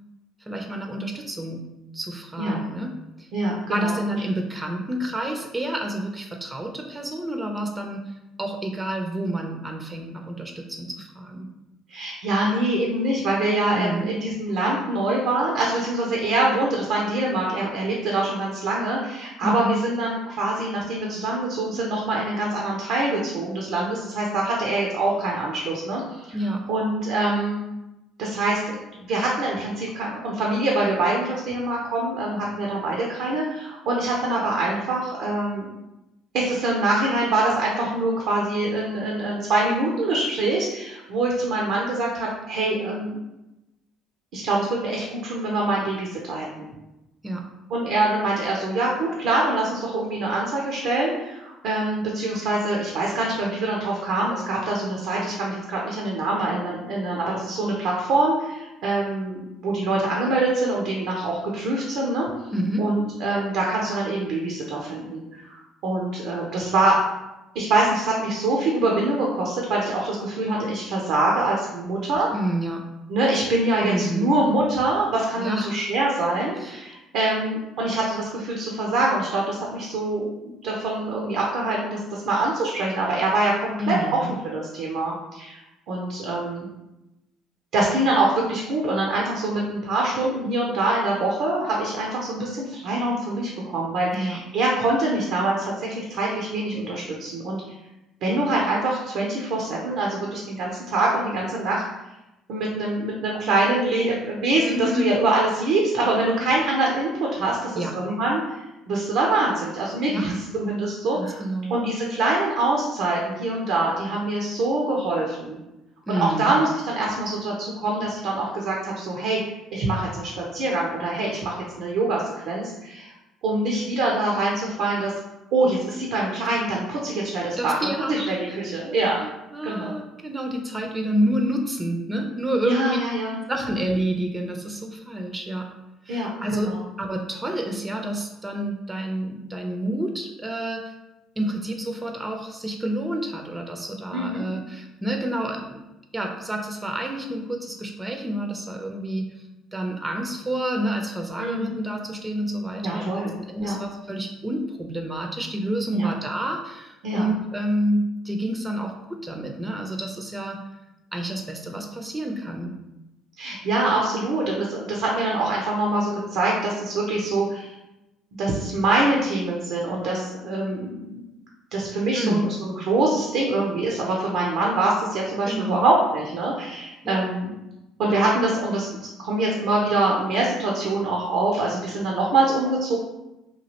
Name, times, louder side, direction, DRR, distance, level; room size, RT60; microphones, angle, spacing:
voice 1, 0.5-1.6 1.9-3.3 3.7-11.5 13.7-14.1 19.4-19.7 26.3-26.7 47.2-47.5 62.5-62.9 72.3-72.9 73.8-74.3 75.4-75.7 76.6-76.9 83.8-84.3 94.1-94.4 104.6-105.1 106.4-106.5 107.8-107.9 110.1-110.3 111.1-111.8 116.1-116.5 127.6-128.6 129.2-133.0 133.5-135.7 136.1-140.9 141.4-145.8 146.1-149.3 149.7-153.1 153.5-160.6 161.1-162.7 172.1-172.5 175.4-175.8 177.0-177.2, right 1 dB, 20° right, 3 dB, 0.4 m, -29 dB
voice 2, 3.3-3.9 11.9-27.6 28.2-35.7 36.3-43.1 44.3-46.7 47.7-62.5 62.8-65.6 65.8-67.0 67.5-72.3 73.1-83.9 84.4-85.6 85.9-86.7 87.7-97.6 98.2-101.8 102.5-111.4 111.7-115.6 116.1-119.4 119.7-123.1 123.4-125.1 125.5-129.2 129.6-129.9 132.6-133.4 136.1-136.8 144.1-144.5 151.4-151.8 152.8-153.3 153.6-153.8 155.9-156.1 157.0-157.3 163.4-167.7 168.4-171.2 171.7-177.5 178.0-178.9 179.2-183.0, right 2 dB, 70° right, -1 dB, 0.5 m, -24 dB
3.0 x 2.3 x 2.8 m, 0.95 s
hypercardioid pair, 65°, 0 cm